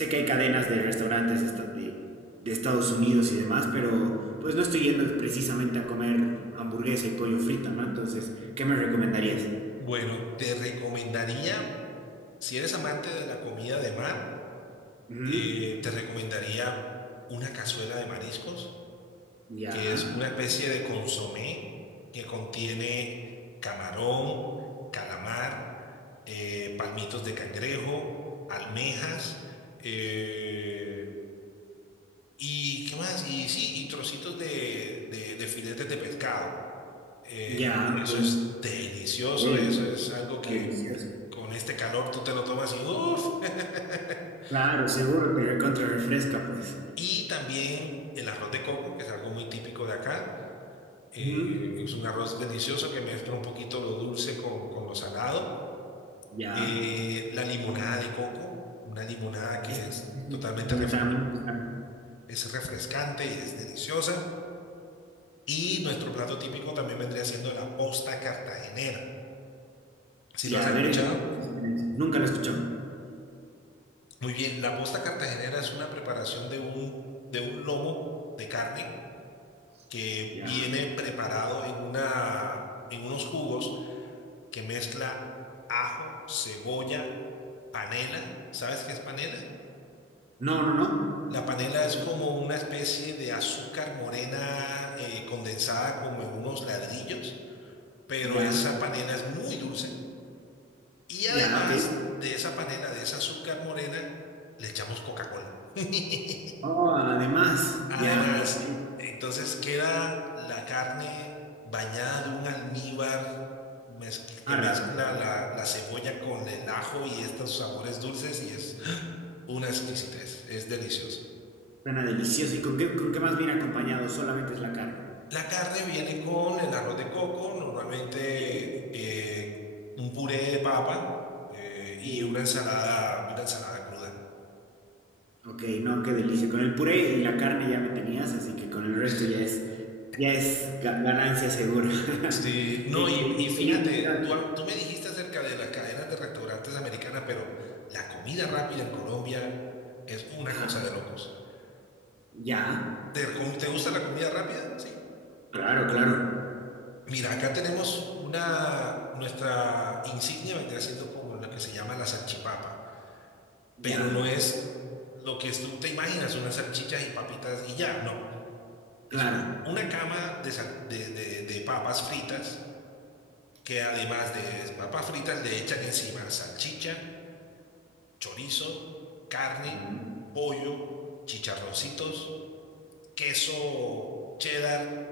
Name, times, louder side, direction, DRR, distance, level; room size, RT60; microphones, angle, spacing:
voice 1, 0.0-2.0 2.4-9.5 15.1-15.5 19.5-20.1 37.5-38.3 39.4-39.7 40.5-41.1 44.5-46.7 51.2-51.6 56.3-56.8 57.6-57.8 59.7-59.8 60.1-61.6 70.4-71.1 71.4-72.7 80.3-80.7 90.4-91.0 91.9-92.0 98.2-98.7 101.3-101.8 106.6-108.7 114.5-114.9 121.8-125.0 128.4-128.6 132.0-132.4 135.4-139.8 140.2-144.2 150.5-150.8 152.3-152.9 155.5-156.3 163.8-164.2 169.1-169.4 179.7-180.0, right 2 dB, 30° right, 3 dB, 0.5 m, -28 dB
voice 2, 9.8-11.7 12.4-14.2 15.3-16.8 17.3-18.7 19.7-21.7 22.1-23.1 23.6-24.4 24.9-25.9 26.3-28.1 28.5-31.1 32.4-36.5 37.2-37.7 37.9-38.4 38.6-40.7 41.3-44.2 44.4-44.7 47.0-50.5 51.1-55.5 56.5-58.5 58.8-60.0 60.3-61.0 62.3-64.2 65.5-69.0 70.3-71.2 74.2-77.0 77.3-78.0 78.4-78.9 79.9-82.6 82.9-84.1 84.5-85.2 85.7-87.1 87.7-89.4 91.3-97.7 98.1-99.9 101.1-101.9 102.2-104.1 104.6-105.5 105.8-106.4 107.9-108.6 109.0-111.3 111.6-113.4 113.9-119.1 119.5-121.2 125.3-129.5 130.0-131.0 131.5-134.1 139.0-139.4 142.3-149.5 150.1-151.3 153.1-155.0 157.1-163.0 163.8-164.6 165.1-168.2 169.1-172.6 173.6-177.0 178.2-178.8 179.3-179.8 180.3-180.8 181.3-182.3 183.2-184.1 184.4-184.9, left 3 dB, 70° left, 5 dB, 0.6 m, -32 dB
7.8 x 2.8 x 5.7 m, 2.6 s
head